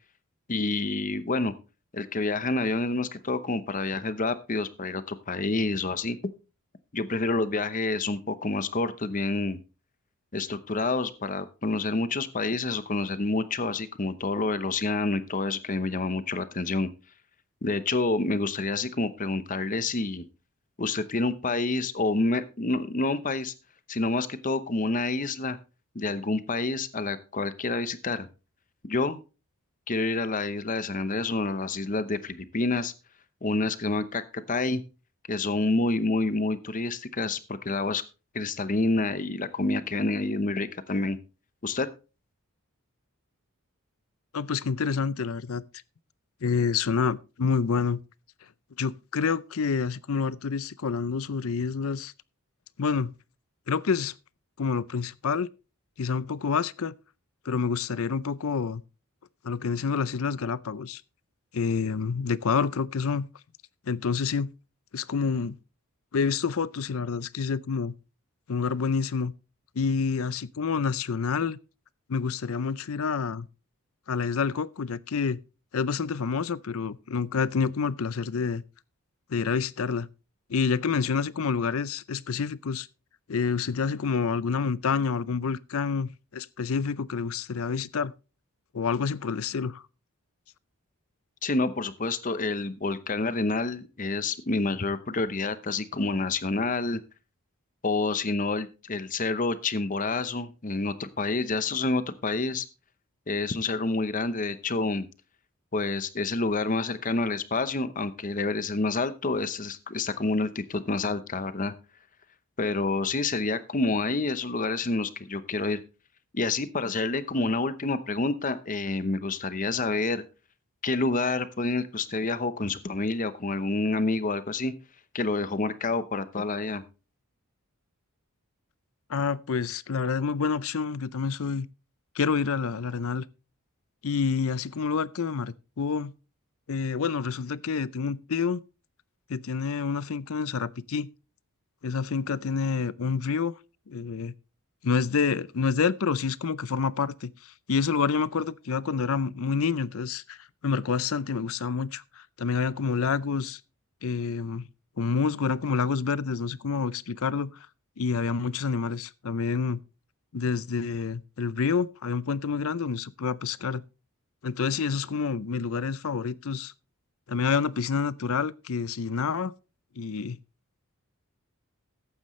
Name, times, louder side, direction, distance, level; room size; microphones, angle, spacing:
voice 1, 0.5-1.5 1.9-6.2 6.9-9.6 10.3-16.9 17.6-20.2 20.8-23.5 23.9-25.6 25.9-28.3 28.8-29.2 29.9-32.9 33.4-34.8 35.3-38.0 38.3-41.2 41.6-41.9 91.4-97.0 97.8-102.7 103.3-105.1 105.7-111.7 112.6-115.8 116.3-120.2 120.8-124.7 125.1-126.8, left 3 dB, 35° left, 0.8 m, -28 dB
voice 2, 44.3-45.6 46.4-48.0 48.8-52.1 52.8-53.1 53.7-54.1 54.6-55.5 56.0-56.9 57.5-58.8 59.4-61.0 61.5-63.3 63.9-64.5 64.9-65.6 66.1-67.9 68.5-69.3 69.8-71.6 72.1-73.5 74.1-75.4 75.7-78.6 79.3-80.1 80.5-82.9 83.3-88.1 88.7-89.8 129.1-131.7 132.2-133.2 134.0-136.1 136.7-138.6 139.3-141.1 141.8-143.5 143.9-144.3 144.8-150.4 150.6-153.6 154.0-154.7 155.0-157.5 158.0-159.8 160.3-163.8 164.4-166.7 167.3-169.5 170.0-170.4, left 5 dB, 65° left, 0.5 m, -28 dB
14.0 x 9.6 x 3.1 m
head